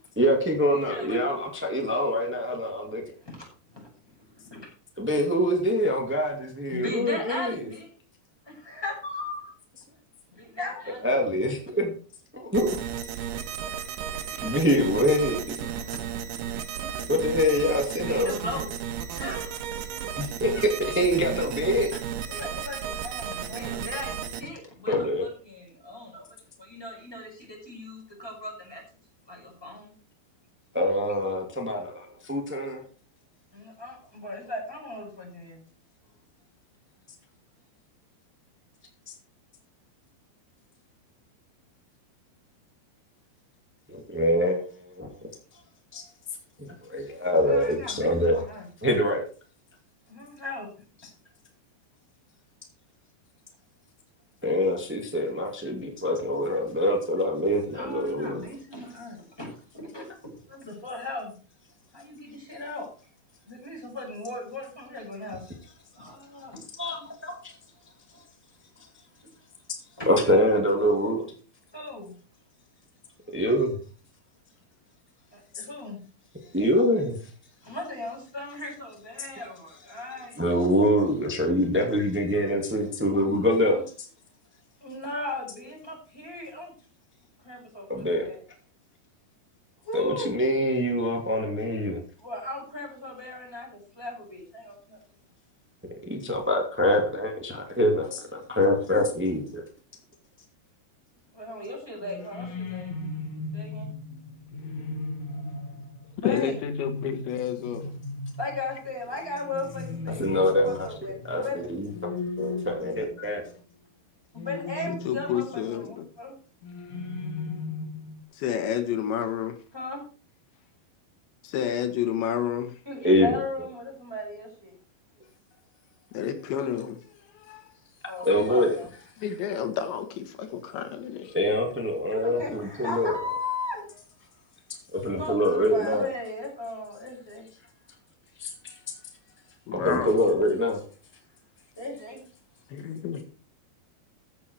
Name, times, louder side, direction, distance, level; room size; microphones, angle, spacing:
voice 1, 0.1-3.0 5.0-7.7 11.0-11.9 12.3-12.7 14.4-15.4 17.1-18.4 20.2-21.9 24.9-25.2 30.7-32.8 43.9-45.3 45.9-46.0 46.6-48.4 48.8-49.2 54.4-58.5 66.8-67.5 70.0-71.2 73.3-73.8 76.5-77.2 80.4-83.8 87.9-88.3 89.9-92.0 96.1-99.6 110.2-112.1 112.4-113.4 123.0-123.4 128.2-128.7 131.3-133.2 134.9-136.1 138.4-138.5 139.7-140.8, equal, 15° right, 0.4 m, -25 dB
voice 2, 0.7-1.2 3.2-4.7 6.7-7.9 8.5-9.5 10.3-11.3 14.3-14.8 15.7-15.9 18.0-18.7 19.1-19.7 21.9-22.0 22.3-28.8 29.3-29.9 33.5-35.6 47.4-48.7 50.1-50.7 57.7-61.3 61.9-62.9 63.4-65.4 65.9-66.6 70.0-70.1 71.7-72.1 75.3-76.0 77.6-80.5 83.7-83.8 84.8-86.7 87.4-88.4 89.8-90.3 92.2-95.0 101.3-102.9 103.5-103.9 106.2-106.6 108.4-111.6 114.3-116.3 119.7-120.0 122.8-124.7 128.1-128.9 132.1-133.8 135.2-137.4 141.8-142.2, left 2 dB, 5° left, 5.9 m, -37 dB
sound 1, 12.5-24.4, right 8 dB, 70° right, 3.0 m, -34 dB
sound 2, 102.0-113.6 114.4-115.7 116.6-118.2, left 3 dB, 50° left, 3.1 m, -37 dB
voice 3, 106.2-107.9 114.9-116.1 118.3-119.6 121.4-122.7 126.1-127.0 127.4-127.7 129.2-131.3 139.7-140.2 142.7-143.2, left 9 dB, 80° left, 3.6 m, -30 dB
15.0 x 8.1 x 4.7 m
omnidirectional pair, 5.1 m